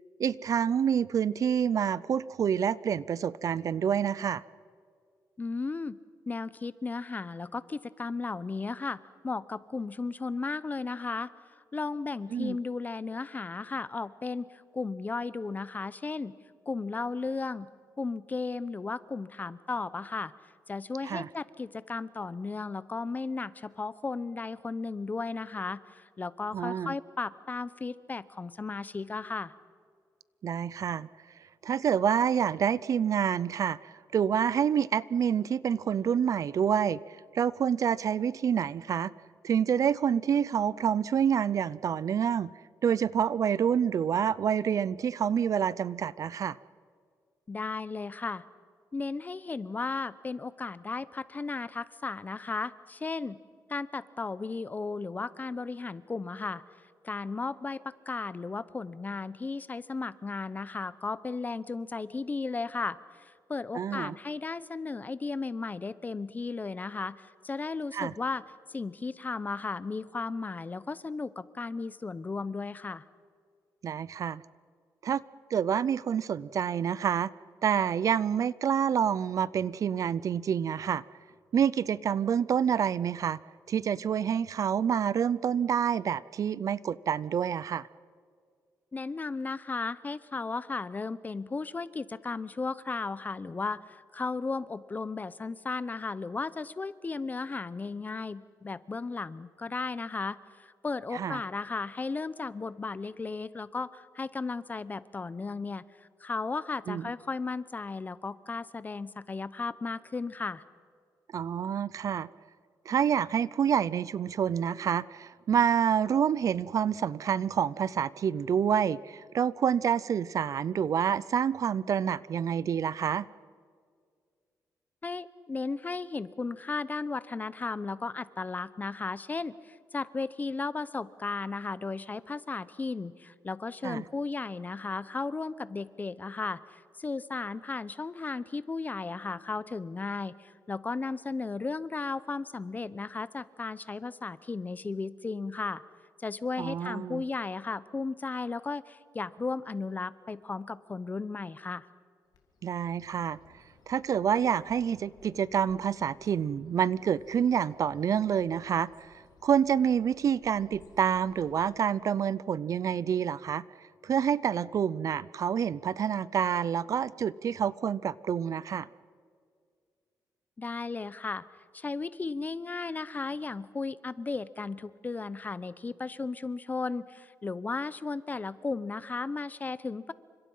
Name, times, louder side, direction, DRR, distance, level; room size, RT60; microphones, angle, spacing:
voice 1, 0.2-4.4 12.3-12.6 21.0-21.3 26.5-26.9 30.4-31.1 31.6-37.0 37.3-39.1 39.4-42.5 42.8-46.6 63.7-64.1 67.9-68.1 73.8-74.4 75.0-75.2 75.5-77.3 77.6-81.0 81.5-83.4 83.7-87.9 101.1-101.4 106.9-107.1 111.3-112.3 112.9-123.3 133.8-134.0 146.6-147.2 152.6-153.4 153.9-159.1 159.4-163.6 164.0-168.9, right 8 dB, 55° right, 20 dB, 0.5 m, -27 dB
voice 2, 5.4-6.0 6.3-9.0 9.2-16.3 16.7-17.7 18.0-20.3 20.7-29.5 47.5-48.4 48.9-53.4 53.7-56.6 57.0-68.4 68.7-73.0 88.9-105.8 106.2-110.6 125.0-145.8 146.2-151.9 170.6-171.4 171.7-180.1, left 4 dB, 25° left, 17 dB, 0.8 m, -35 dB
Bird, 152.3-162.0, left 5 dB, 80° left, 3.1 m, -61 dB
29.5 x 25.5 x 5.6 m, 2.1 s
cardioid pair, 130°, 7 cm